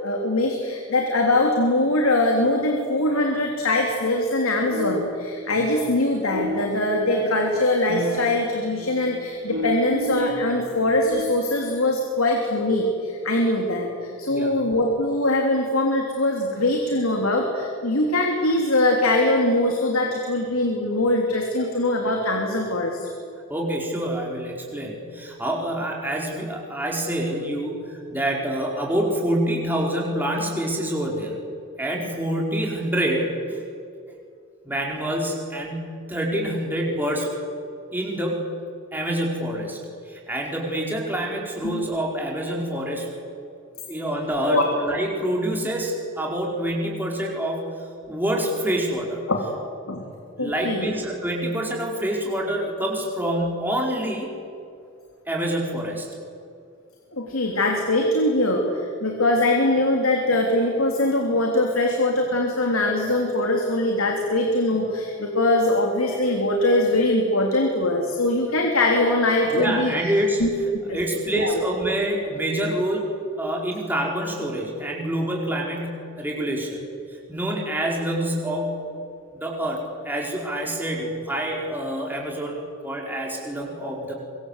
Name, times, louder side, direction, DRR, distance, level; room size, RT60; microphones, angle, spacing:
voice 1, 0.0-23.0 41.6-41.8 44.5-44.6 49.3-49.4 49.9-50.0 50.4-50.9 57.1-69.9 70.4-70.5 70.8-71.0 71.3-71.6, left 1 dB, 80° left, 1 dB, 3.2 m, -22 dB
sound 1, 4.7-6.0 6.3-11.6, right 1 dB, 80° right, 3.5 m, -33 dB
voice 2, 23.5-31.3 31.8-33.6 34.6-37.3 37.9-38.6 38.9-39.8 40.1-43.1 43.9-49.2 50.4-54.3 55.3-56.1 69.5-70.4 70.9-73.1 73.4-76.8 77.1-78.8 79.3-84.1, right 1 dB, 10° right, -1 dB, 4.5 m, -26 dB
25.0 x 24.0 x 8.1 m, 2.4 s
head